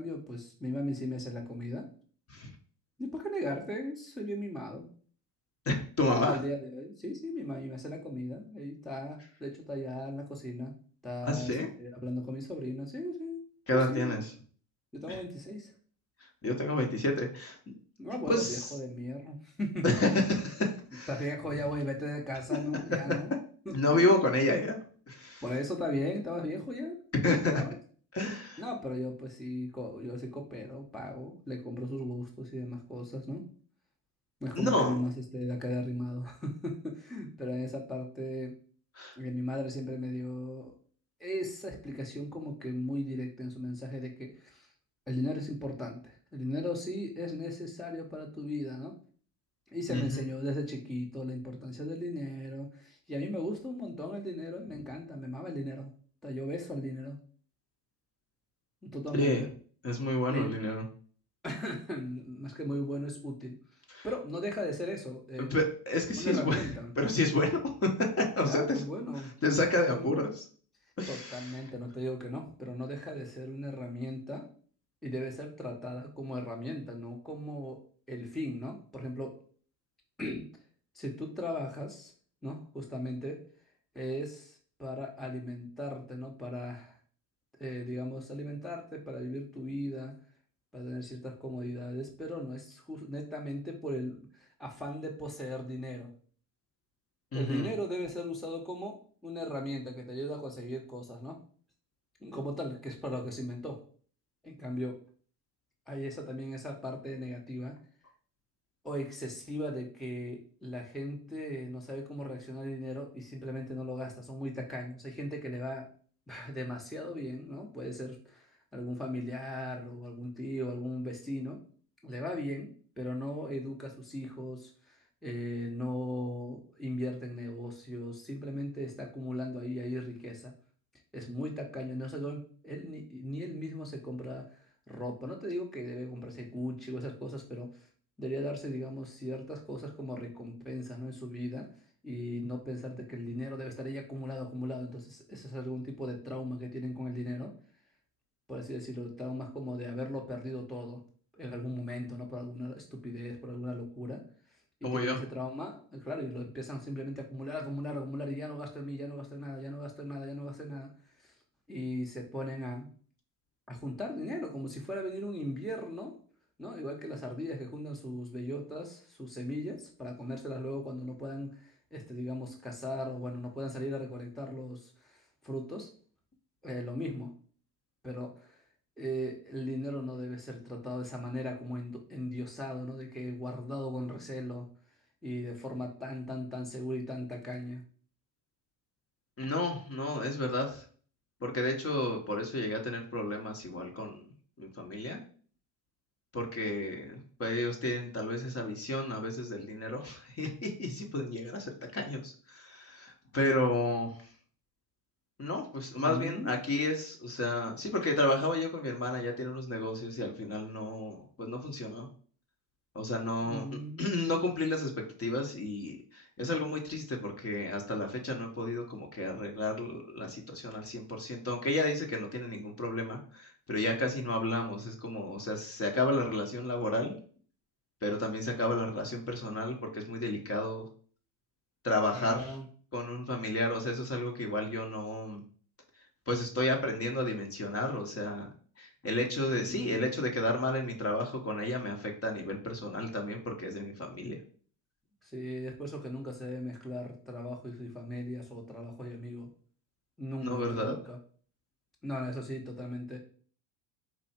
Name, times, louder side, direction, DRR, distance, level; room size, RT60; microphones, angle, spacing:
voice 1, 0.0-1.9 3.0-4.9 6.1-10.7 11.0-13.4 13.7-14.2 14.9-15.7 18.0-20.2 21.1-23.3 23.6-24.2 25.4-27.0 27.3-27.7 28.6-33.5 34.4-38.5 39.2-40.8 41.2-44.7 45.1-49.0 49.7-55.9 56.2-57.2 58.8-59.5 60.3-60.6 61.4-63.6 64.0-65.5 66.2-66.9 68.4-69.3 69.9-70.1 71.1-74.5 75.0-77.8 78.1-79.4 80.2-80.5 80.9-82.1 82.4-83.5 83.9-87.0 87.6-90.2 90.7-96.1 97.3-101.4 102.2-103.8 104.4-105.0 105.9-107.8 108.8-115.9 116.3-121.6 122.0-122.7 123.0-130.5 131.1-134.6 134.9-137.9 138.2-141.7 142.0-147.6 148.5-151.0 151.3-154.2 154.8-161.0 161.2-161.3 161.7-162.9 163.7-166.1 166.6-175.9 176.6-177.3 178.0-178.6 179.0-184.7 185.2-187.8 205.9-206.5 213.4-214.2 232.1-232.7 239.5-240.0 245.2-249.5 250.2-251.2 252.0-253.2, left 1 dB, ahead, 0 dB, 0.9 m, -38 dB
voice 2, 5.7-6.4 11.2-11.7 13.7-14.2 15.1-15.2 16.4-17.6 18.3-18.7 19.8-21.1 23.1-23.2 23.7-24.8 25.1-25.4 27.2-27.5 28.1-28.6 34.6-35.0 39.0-39.2 49.9-50.2 59.2-59.4 59.8-60.8 63.9-64.1 65.5-66.6 67.0-68.8 69.4-70.3 71.0-71.4 97.3-97.7 154.8-155.2 189.4-190.8 191.4-194.2 194.6-195.2 196.3-204.1 205.4-212.1 212.9-227.2 228.0-230.8 231.8-232.5 232.9-235.4 236.3-238.5 238.8-244.4 250.4-251.0, left 2 dB, 30° left, 3 dB, 1.0 m, -31 dB
4.5 x 2.7 x 4.2 m, 0.44 s
supercardioid pair, 90°, 49 cm